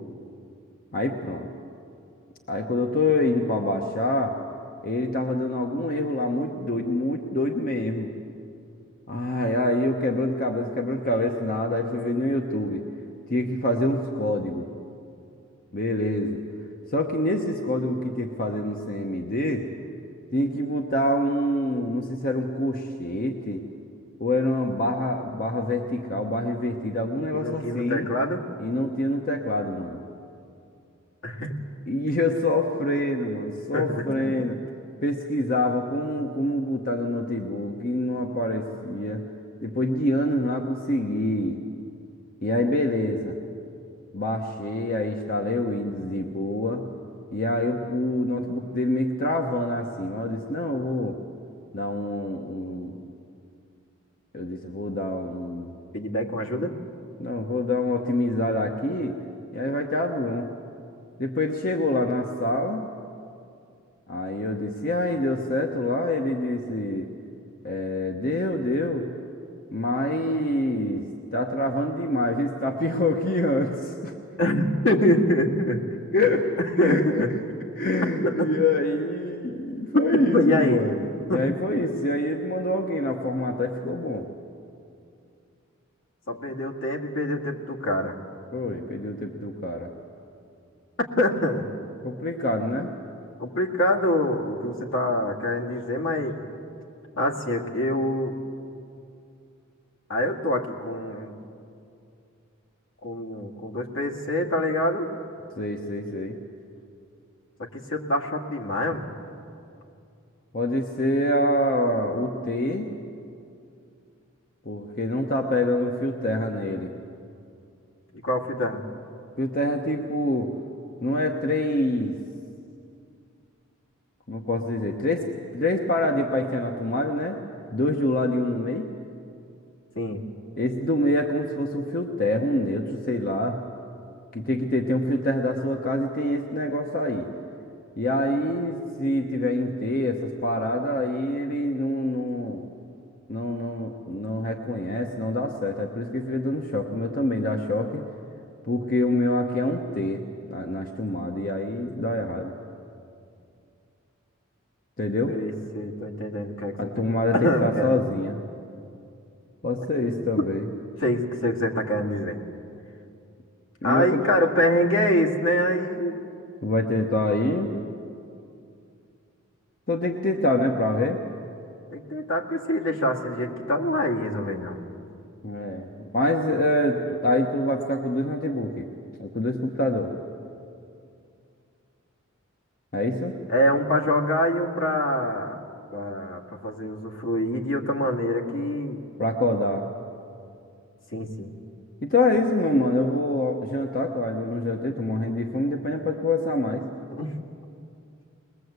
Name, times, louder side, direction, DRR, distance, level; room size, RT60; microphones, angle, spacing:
voice 1, 0.9-1.5 2.5-4.4 4.8-8.1 9.1-12.8 13.3-14.6 15.7-16.4 16.9-19.6 20.3-23.6 24.2-28.1 28.6-30.0 31.9-34.6 35.0-39.2 39.6-41.6 42.4-43.3 44.1-46.8 47.3-51.2 51.7-53.0 54.3-55.8 57.2-59.2 59.5-60.5 61.2-62.9 64.1-67.1 67.6-69.1 69.7-71.1 71.3-74.1 76.1-76.5 76.8-77.1 77.8-84.3 88.5-89.9 92.0-92.9 105.6-106.4 110.5-112.9 114.6-116.9 119.4-120.5 121.0-122.2 124.3-125.3 125.5-127.4 127.7-128.9 130.6-133.6 134.3-137.3 138.0-142.6 143.3-148.0 148.6-150.2 150.5-152.5 155.0-155.3 156.8-158.4 159.6-160.6 163.8-164.2 166.6-167.7 169.9-171.2 175.4-178.8 179.2-180.1 182.9-183.3 189.2-189.8 192.0-196.8, left 1 dB, 45° left, 3 dB, 1.0 m, -26 dB
voice 2, 27.3-28.4 31.2-31.5 33.7-34.4 55.9-56.8 74.4-75.9 76.6-77.3 78.2-78.5 79.9-80.1 80.3-80.9 81.3-81.4 86.3-88.2 91.0-91.7 93.4-96.4 97.2-98.4 100.1-101.4 103.0-105.1 107.6-109.1 118.1-118.8 129.9-130.2 155.3-156.9 157.3-158.1 161.0-162.4 163.8-166.2 171.9-174.8 183.5-185.6 185.9-189.0 191.1-191.5 197.1-197.3, left 1 dB, 70° left, -1 dB, 2.2 m, -25 dB
21.0 x 21.0 x 8.1 m, 2.5 s
head